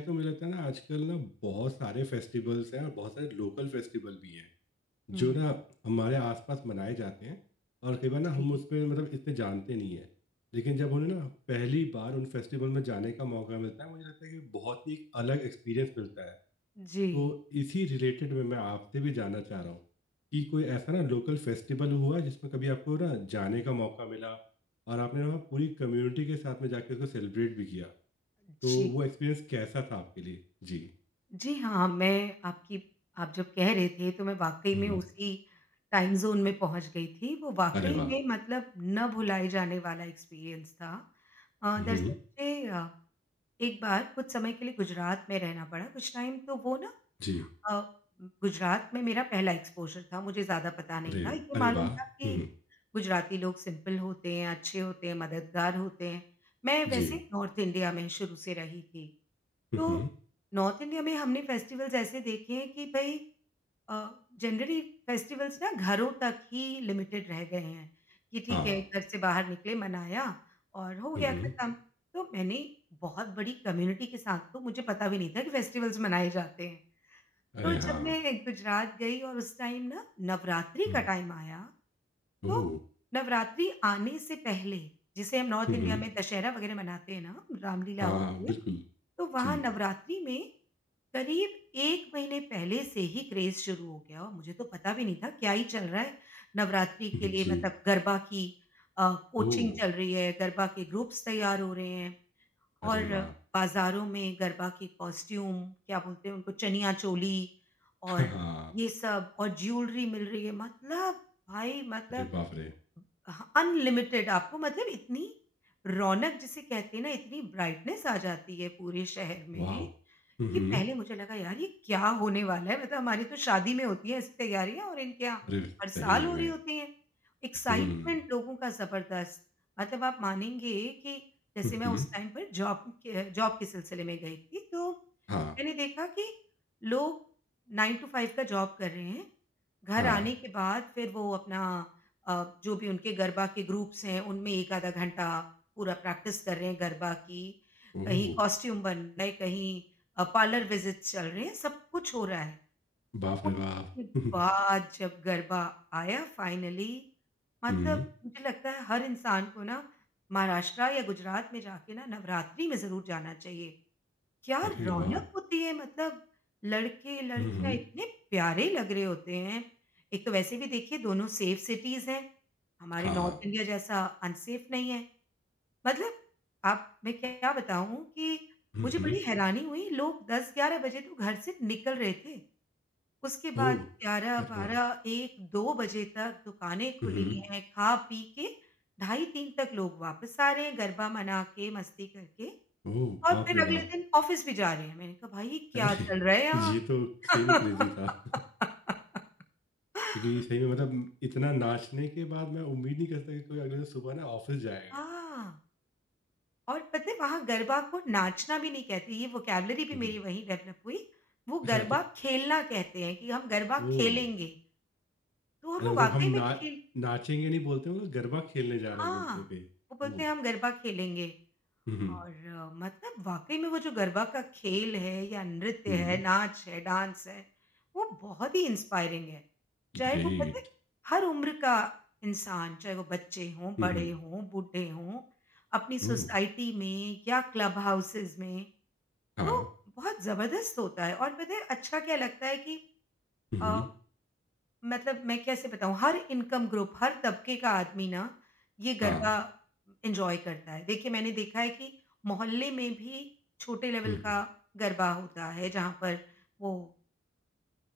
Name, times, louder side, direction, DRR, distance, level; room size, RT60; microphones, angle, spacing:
voice 1, 0.0-4.5 5.1-5.6 5.8-7.4 7.8-10.1 10.5-16.3 17.1-19.8 20.3-24.4 24.9-27.9 28.6-30.9 34.7-35.0 37.7-38.1 41.8-42.1 47.2-47.5 51.1-52.0 52.2-52.5 56.9-57.2 59.7-60.1 68.5-68.8 71.1-71.5 77.5-78.1 80.9-81.0 82.4-82.8 85.7-86.0 88.0-88.8 89.4-89.6 97.1-97.6 99.4-99.8 102.8-103.3 108.1-108.7 112.2-112.7 119.5-119.9 120.4-120.8 125.5-125.7 125.9-126.5 127.7-128.2 131.6-132.1 135.3-135.6 140.0-140.3 147.9-148.4 153.1-153.9 154.1-154.3 157.7-158.0 164.6-165.2 167.4-167.8 173.0-173.4 178.7-179.2 183.5-183.8 184.5-184.7 187.0-187.4 192.8-193.8 195.7-196.1 196.5-197.1 197.3-198.1 200.1-205.0 210.0-210.1 211.6-211.9 213.8-214.2 215.8-216.6 216.9-219.6 220.0-220.2 221.9-222.2 225.9-226.2 229.9-230.5 233.8-234.1 236.0-236.3 239.4-239.7 243.5-243.9 249.0-249.3 254.0-254.3, left 3 dB, 85° left, 7 dB, 0.8 m, -33 dB
voice 2, 16.8-17.3 28.6-28.9 31.3-32.8 33.2-35.4 35.9-41.0 41.6-42.0 42.4-42.9 43.6-46.9 47.6-47.8 48.2-51.9 52.2-52.4 52.9-56.2 56.6-59.1 59.8-60.0 60.5-63.2 63.9-67.9 68.3-70.3 70.7-71.8 72.1-72.7 73.0-76.8 77.1-77.2 77.6-81.7 82.5-82.6 83.1-84.9 85.2-88.5 89.2-90.5 91.1-98.5 99.0-102.1 102.8-103.3 103.5-107.5 108.0-108.4 108.7-111.2 111.5-112.3 113.3-115.3 115.8-119.9 120.7-125.4 125.8-126.9 127.5-129.4 129.8-131.2 131.6-132.8 133.0-134.9 135.6-136.3 136.8-137.2 137.7-139.2 139.8-141.9 142.3-145.5 145.8-147.5 147.8-149.8 150.2-152.6 154.0-154.1 154.3-157.0 157.6-158.0 158.3-159.8 160.3-163.7 164.4-165.2 165.5-166.2 166.6-168.1 168.3-169.6 170.3-172.2 172.8-175.0 175.8-176.1 176.6-178.4 178.8-182.4 183.2-186.3 186.6-188.5 189.0-192.5 193.2-196.7 197.3-197.8 198.9-199.0 199.9-200.3 204.9-205.6 206.7-211.0 211.5-214.5 215.6-216.8 218.9-219.4 220.0-221.3 222.1-227.4 227.9-229.4 230.0-230.2 231.0-231.9 232.2-235.2 235.7-238.7 239.4-239.6 240.0-242.8 243.6-243.9 244.8-248.3 248.8-249.5 250.0-251.9 252.2-253.3 253.7-254.5 254.7-256.2 256.6-257.0, left 1 dB, 10° left, 7 dB, 0.8 m, -33 dB
12.0 x 9.7 x 2.5 m, 0.43 s
head